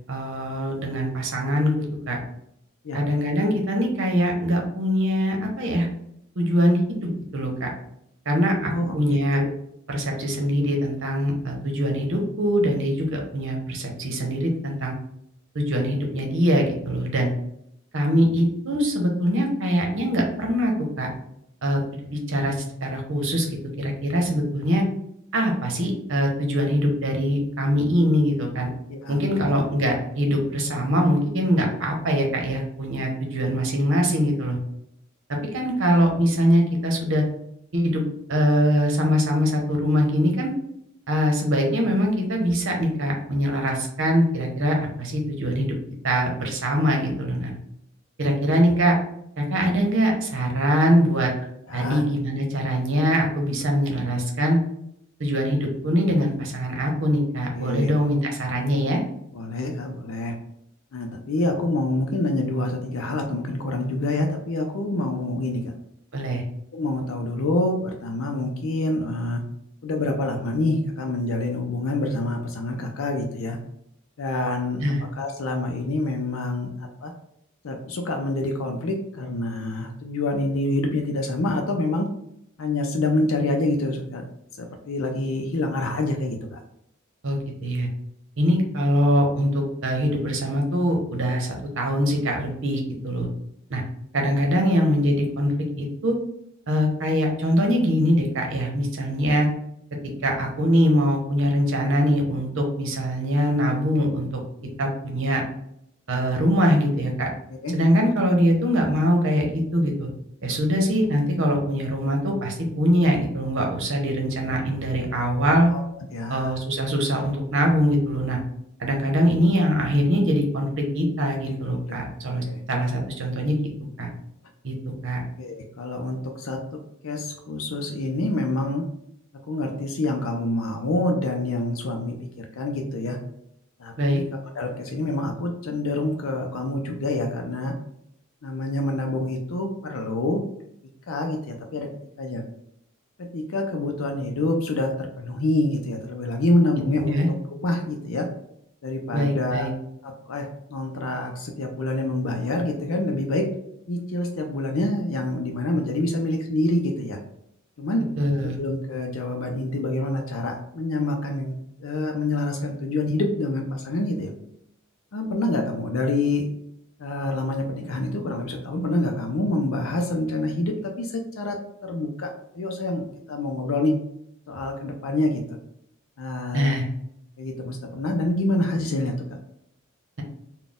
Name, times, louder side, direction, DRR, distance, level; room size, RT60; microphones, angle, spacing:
voice 1, 0.1-2.2 2.9-5.9 6.4-7.7 8.3-9.4 9.9-14.9 15.5-17.3 17.9-21.1 21.6-21.8 22.1-23.5 23.8-24.9 25.3-28.7 29.1-34.6 35.3-37.2 37.7-38.0 38.3-40.5 41.1-45.8 46.0-47.5 48.2-49.0 49.4-51.3 51.7-54.6 55.2-59.0 66.1-66.4 74.8-75.0 87.2-87.9 88.4-93.3 93.7-93.8 94.1-95.5 95.8-96.2 96.7-99.5 100.0-104.3 104.8-105.4 106.1-107.3 107.7-110.1 110.4-115.7 116.3-118.4 118.8-123.6 124.0-124.1 124.6-124.7 125.0-125.2 134.0-134.2 147.0-147.3 149.1-149.7 158.2-158.6 176.5-176.9, equal, 65° right, 1 dB, 0.9 m, -23 dB
voice 2, 28.9-29.5 51.7-52.0 57.5-57.9 59.3-60.3 60.9-65.7 66.7-69.4 69.8-73.6 74.2-76.7 77.0-77.1 77.6-82.1 82.6-84.2 84.6-86.6 107.6-107.8 115.7-115.8 116.1-116.5 121.5-121.6 122.4-122.6 125.4-126.6 127.0-128.8 129.5-133.2 133.8-134.2 134.6-137.7 138.4-140.4 141.1-141.9 142.2-142.4 143.3-147.2 147.6-148.3 148.8-149.7 150.0-153.5 153.9-157.2 157.8-158.0 158.4-164.3 165.1-166.4 167.0-173.0 173.3-173.9 174.5-175.4 176.2-176.8 177.4-179.1, left 2 dB, 70° left, 3 dB, 0.5 m, -26 dB
4.0 x 2.2 x 3.6 m, 0.74 s
head